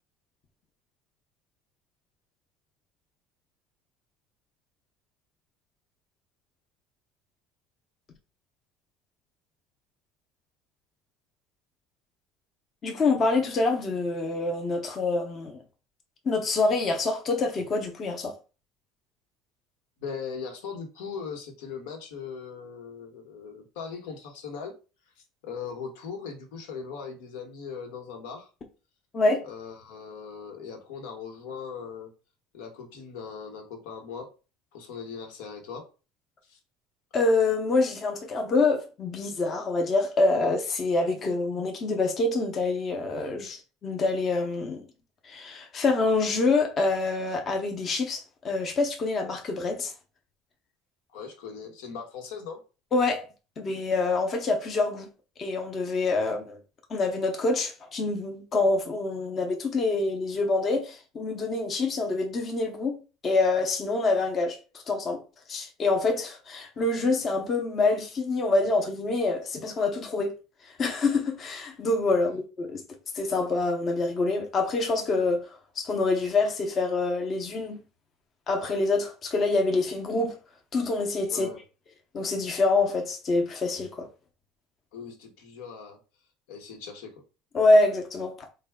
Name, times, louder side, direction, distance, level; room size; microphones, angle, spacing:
voice 1, 12.8-15.6 16.3-18.3 29.1-29.4 37.1-44.9 45.2-49.9 52.9-53.3 53.6-55.1 55.4-56.6 56.9-63.0 63.2-64.6 64.9-65.2 65.5-70.3 70.6-72.8 73.1-77.8 78.5-80.4 80.7-81.5 82.1-84.1 87.5-88.4, left 3 dB, 30° left, 0.6 m, -26 dB
voice 2, 20.0-24.8 25.4-28.5 29.4-32.1 32.5-34.3 34.7-35.9 36.5-36.6 51.1-52.6 72.2-72.4 81.3-81.6 84.9-86.0 86.5-87.2, left 6 dB, 85° left, 1.1 m, -39 dB
4.1 x 2.2 x 3.5 m
cardioid pair, 160°, 0 cm